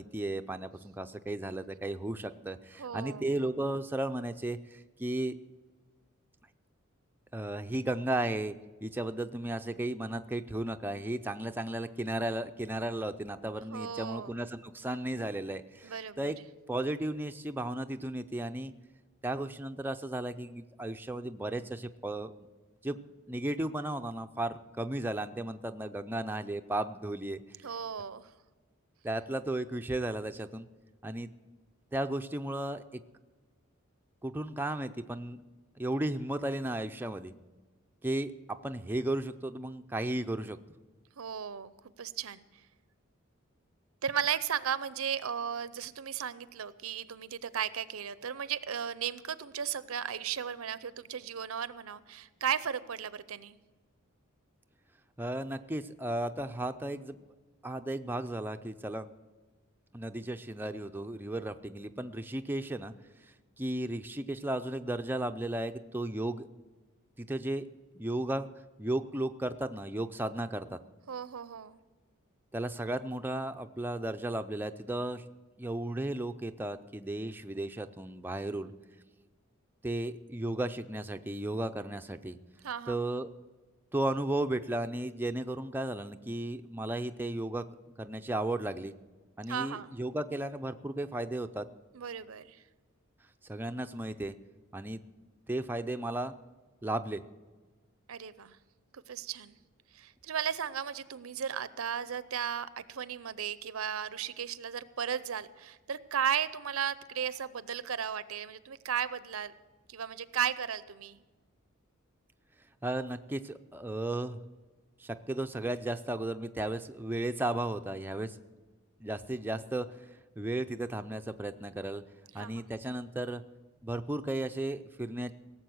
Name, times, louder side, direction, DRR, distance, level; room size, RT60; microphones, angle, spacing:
voice 1, 0.0-5.4 7.3-8.5 8.8-16.4 16.7-18.7 19.2-22.3 22.8-23.0 23.3-27.4 29.0-30.7 31.0-31.3 31.9-33.0 34.2-35.4 35.8-37.3 38.0-40.6 55.2-57.2 57.6-59.1 59.9-62.9 63.6-66.5 67.2-67.7 68.0-68.5 68.8-70.8 72.5-75.2 75.6-78.7 79.8-82.4 82.9-83.3 83.9-87.6 88.0-88.9 89.4-91.7 93.5-94.3 94.7-95.0 95.5-96.3 96.8-97.2 112.8-114.4 115.0-118.4 119.0-119.9 120.4-122.0 122.3-123.4 123.8-125.3, right 1 dB, 10° right, 7 dB, 0.4 m, -34 dB
voice 2, 2.8-3.3 13.7-14.3 15.8-16.3 27.6-28.3 41.2-42.4 44.0-53.6 71.1-71.8 82.6-83.0 89.5-89.9 91.9-92.6 98.1-98.6 98.9-99.6 99.9-109.5 109.9-111.2 122.4-122.6, right 8 dB, 80° right, 16 dB, 0.6 m, -35 dB
17.5 x 7.4 x 7.8 m, 1.3 s
head